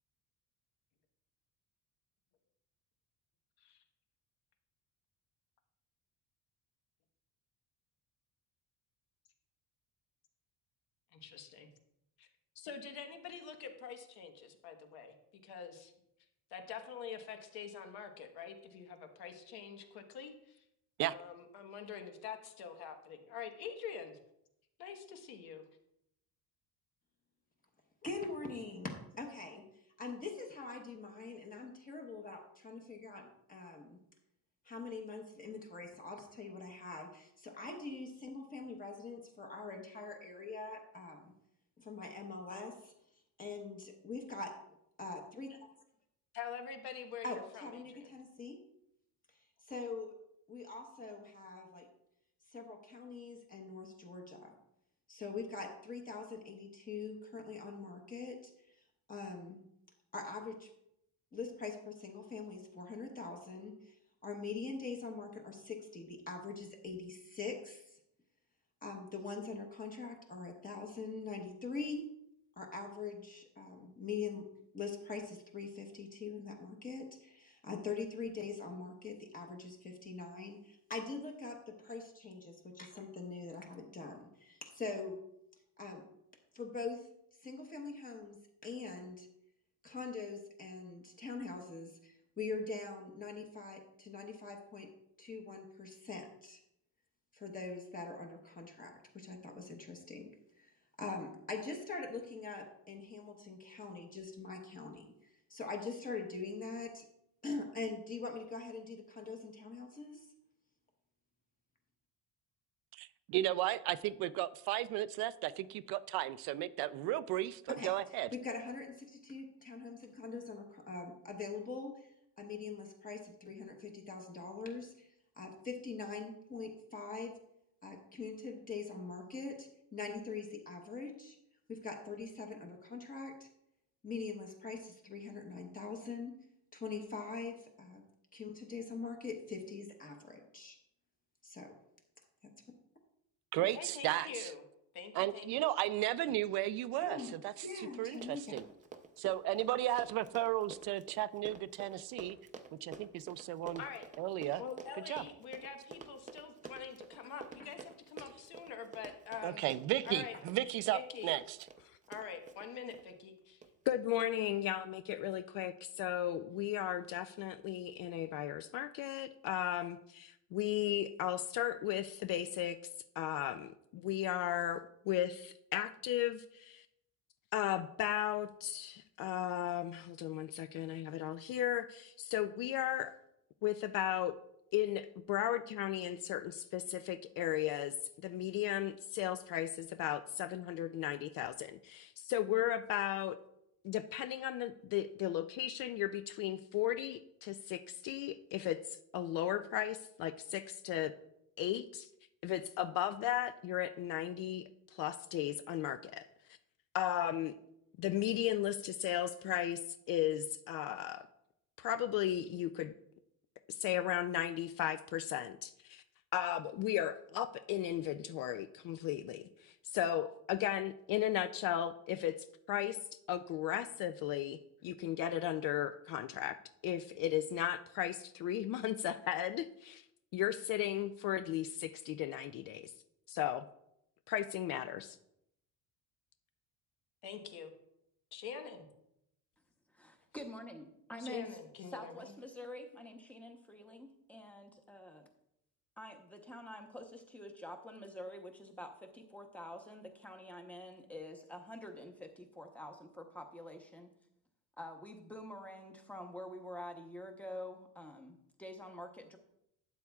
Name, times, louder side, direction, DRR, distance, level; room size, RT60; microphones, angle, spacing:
voice 1, 11.1-11.7 12.2-12.3 12.5-15.1 15.4-15.9 16.5-20.6 21.1-24.2 24.8-25.6 46.3-48.1 143.6-144.6 144.9-145.7 153.8-154.0 154.6-159.6 160.0-160.4 160.9-161.3 162.1-163.6 237.2-237.7 238.3-238.9 241.2-242.3, left 7 dB, 80° left, 6 dB, 1.3 m, -46 dB
voice 2, 28.0-29.6 30.0-34.0 34.6-41.3 41.8-42.9 43.4-44.5 45.0-45.6 47.2-48.6 49.6-50.1 50.5-51.9 52.5-54.5 55.1-58.5 59.1-59.7 60.1-60.7 61.3-63.9 64.2-68.0 68.8-72.1 72.6-74.4 74.7-85.2 85.8-86.0 86.5-87.1 87.4-89.3 89.8-94.9 95.2-96.6 97.3-100.3 100.6-100.7 101.0-105.1 105.5-107.0 107.4-110.3 117.7-122.1 122.4-125.1 125.4-127.3 127.8-131.4 131.7-133.5 134.0-136.3 136.7-138.0 138.3-140.8 141.4-141.7 142.4-142.5 147.0-147.4 147.6-148.5, left 4 dB, 20° left, 2 dB, 1.0 m, -43 dB
voice 3, 112.9-118.3 143.5-144.5 145.1-147.5 148.0-148.6 149.2-152.4 152.8-153.8 154.2-154.6 155.1-155.2 159.4-161.6, right 15 dB, 70° right, 17 dB, 0.5 m, -34 dB
Run, 147.8-147.9 148.1-163.0 163.6-163.9 164.2-164.3, right 5 dB, 20° right, 0.5 m, -50 dB
voice 4, 163.9-172.8 173.2-176.9 177.5-183.2 183.6-184.4 184.7-187.9 188.2-193.4 193.8-201.1 201.6-202.1 202.4-206.2 206.9-207.5 208.0-211.3 211.8-212.9 213.7-216.0 216.3-222.4 222.7-223.0 223.3-226.6 226.8-230.0 230.3-232.9 233.3-233.6 234.3-235.2, left 13 dB, 60° left, 11 dB, 0.5 m, -35 dB
voice 5, 239.9-241.5 241.9-245.3 246.0-254.1 254.8-259.4, left 1 dB, 5° left, 5 dB, 0.8 m, -48 dB
12.0 x 8.4 x 2.3 m, 0.78 s
cardioid pair, 150°, 38 cm